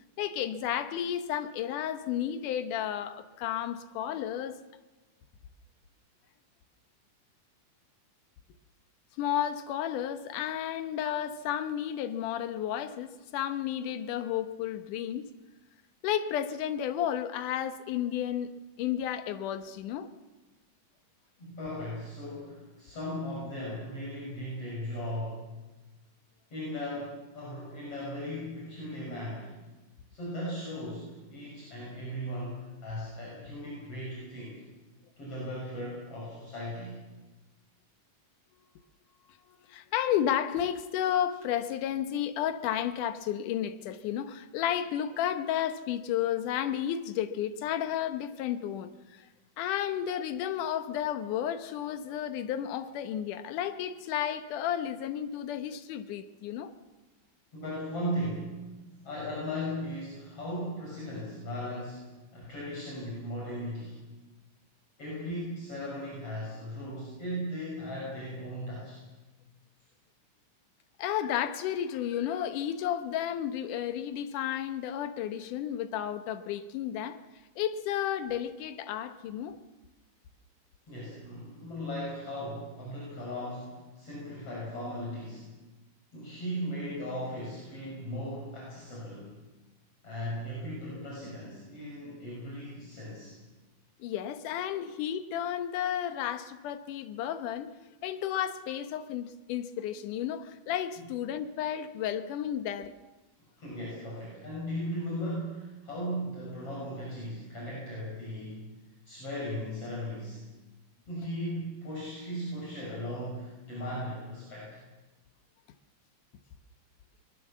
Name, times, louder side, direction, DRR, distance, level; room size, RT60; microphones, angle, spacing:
voice 1, 0.2-4.6 9.2-15.3 16.0-18.5 18.8-20.1 39.7-49.3 49.6-56.7 71.0-77.2 77.6-79.6 94.0-97.7 98.0-102.9, left 10 dB, 80° left, 9 dB, 2.6 m, -32 dB
voice 2, 21.4-25.4 26.5-29.6 30.1-34.6 35.2-37.0 57.5-58.7 59.0-64.0 65.0-69.0 80.9-85.5 86.1-89.3 90.0-93.3 103.6-108.7 109.1-110.4 111.1-114.8, equal, 45° left, -5 dB, 7.5 m, -37 dB
22.5 x 21.0 x 7.3 m, 1.1 s
omnidirectional pair, 3.7 m